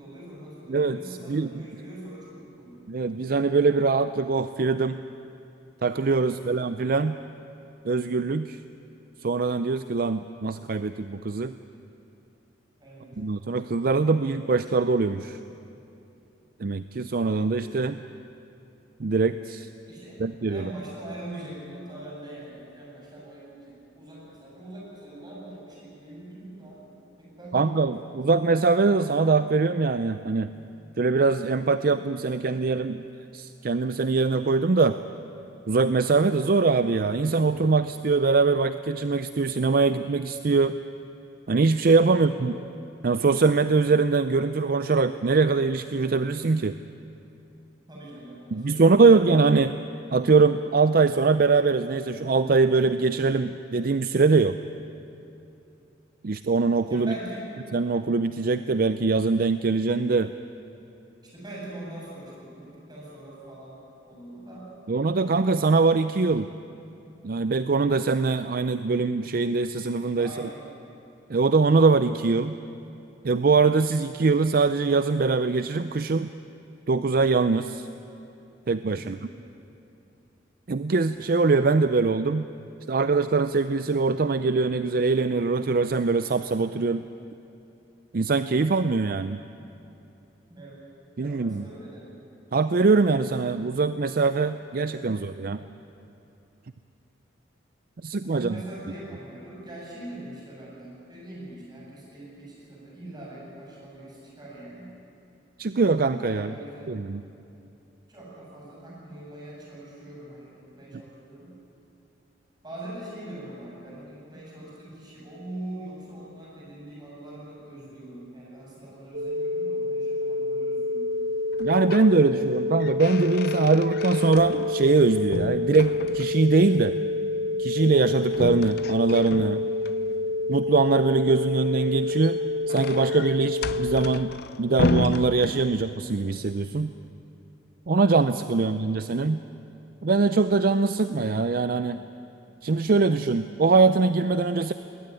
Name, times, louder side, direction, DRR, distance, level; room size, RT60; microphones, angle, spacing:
voice 1, 0.0-2.8 6.1-6.5 12.8-13.1 19.9-20.2 20.5-26.9 27.2-28.2 28.5-28.6 42.0-42.7 47.9-49.1 56.9-57.5 61.3-63.8 64.0-64.7 70.2-70.7 78.9-79.3 90.5-90.8 91.2-92.1 98.2-104.9 106.2-106.9 108.1-111.5 112.6-121.1 138.5-138.6, right 1 dB, 25° right, -4 dB, 7.8 m, -42 dB
voice 2, 0.7-1.5 2.9-5.0 5.8-7.2 7.8-8.6 9.2-11.5 13.2-15.4 16.6-18.0 19.0-19.7 20.2-20.7 27.5-30.5 31.0-33.0 33.3-35.0 35.7-40.8 41.5-42.5 43.0-46.8 48.5-49.7 50.1-54.6 56.2-57.1 57.7-60.3 64.9-66.5 67.2-70.3 71.3-72.6 73.2-76.3 76.9-77.9 78.7-79.2 80.7-82.5 82.9-87.0 88.1-89.4 91.2-91.6 92.5-95.6 98.0-98.6 105.6-106.5 106.9-107.2 121.6-126.9 127.6-129.6 130.5-132.4 132.7-134.3 134.6-136.9 137.9-139.4 140.0-142.0 142.6-144.7, right 4 dB, 50° right, 11 dB, 0.5 m, -22 dB
sound 1, 119.1-134.2, left 2 dB, 85° right, 3.0 m, -28 dB
sound 2, 121.5-122.2 122.5-125.0 125.3-126.5 128.3-129.9 131.9-136.1, left 3 dB, 55° left, 0.5 m, -32 dB
20.5 x 18.0 x 9.7 m, 2.8 s
head